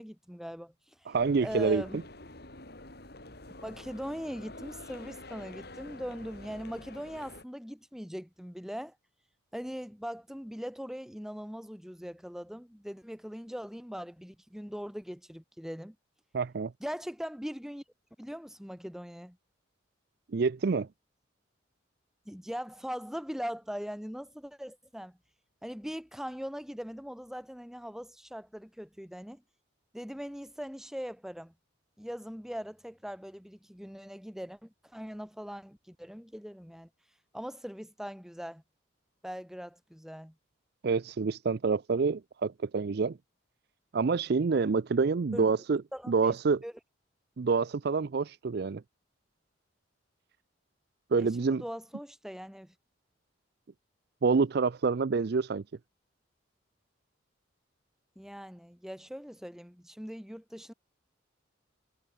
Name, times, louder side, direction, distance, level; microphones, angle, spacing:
voice 1, 0.0-2.0 3.6-9.0 9.5-16.0 16.8-17.8 18.2-19.4 22.3-25.2 25.6-29.4 29.9-31.5 32.0-36.9 37.3-38.6 39.2-40.3 45.3-45.5 45.9-46.4 46.6-46.7 51.2-52.7 58.2-60.7, equal, ahead, 1.9 m, -41 dB
sound 1, 1.1-7.4, left 2 dB, 55° left, 4.7 m, -48 dB
voice 2, 1.1-1.8 16.3-16.7 20.3-20.9 40.8-43.2 43.9-45.8 46.1-46.6 47.4-48.8 51.1-51.6 54.2-55.6, right 4 dB, 55° right, 0.4 m, -27 dB
head